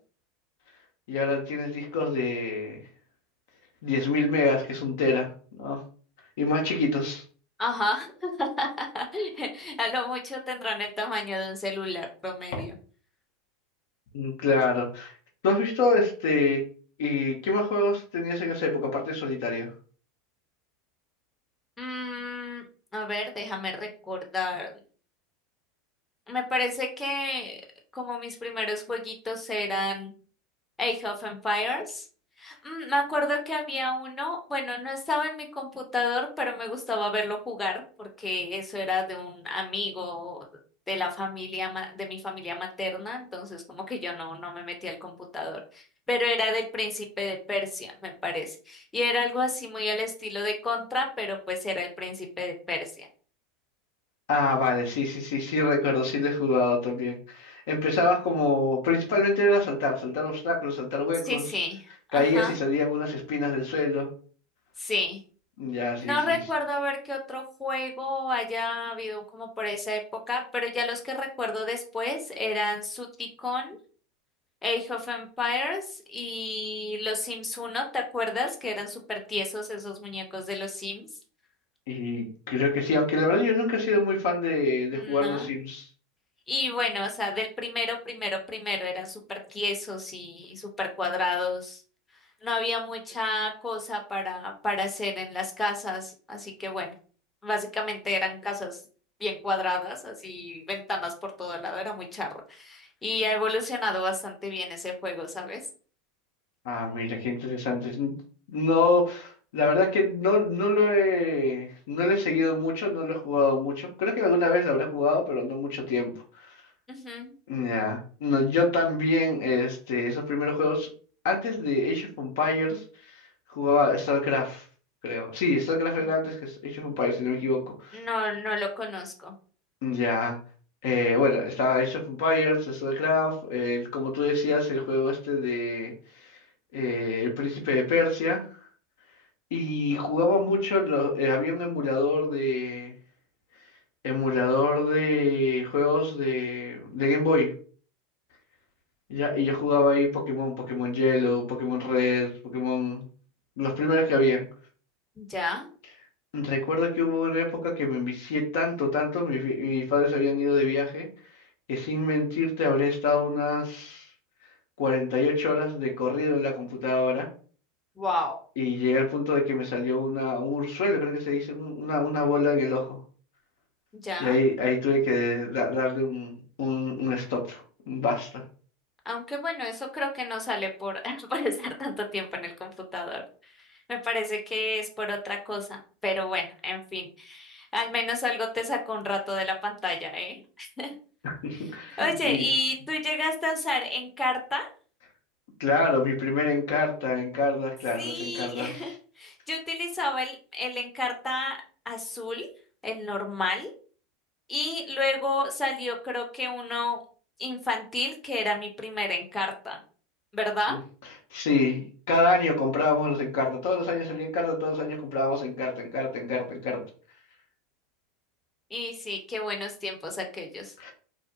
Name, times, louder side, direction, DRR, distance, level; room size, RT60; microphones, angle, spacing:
voice 1, 1.1-2.8 3.8-5.3 5.6-5.8 6.4-7.2 14.1-15.1 15.4-16.6 17.0-19.7 54.3-61.4 62.1-64.1 65.6-66.4 81.9-85.9 106.6-108.1 108.5-116.1 117.5-120.9 121.2-122.8 123.5-124.6 125.0-128.0 129.8-130.4 130.8-135.9 136.7-138.4 139.5-142.9 144.0-147.5 149.1-153.0 153.6-154.4 156.3-161.1 161.7-164.0 164.8-167.3 168.6-173.0 174.2-177.6 177.9-178.4 191.2-192.5 195.6-198.8 210.7-210.8 211.3-216.8 220.8-220.9, left 3 dB, 65° left, 1 dB, 0.6 m, -26 dB
voice 2, 7.6-12.7 21.8-22.6 22.9-24.7 26.3-27.6 27.9-30.1 30.8-32.0 32.4-40.4 40.9-53.1 61.2-61.8 62.1-62.6 64.8-65.2 66.0-70.0 70.3-73.8 74.6-81.1 84.9-85.5 86.5-91.8 92.4-96.9 97.4-98.8 99.2-101.1 101.4-105.6 116.9-117.4 126.0-126.1 127.9-129.3 155.2-155.7 168.0-168.4 173.9-174.4 179.0-183.2 183.9-190.9 192.0-194.7 198.0-201.6 201.9-202.5 202.8-203.7 204.5-207.0 207.4-209.8 210.3-210.8 218.7-220.7, left 2 dB, 15° left, 1 dB, 0.7 m, -31 dB
2.5 x 2.0 x 2.7 m, 0.40 s
hypercardioid pair, 80°, 0 cm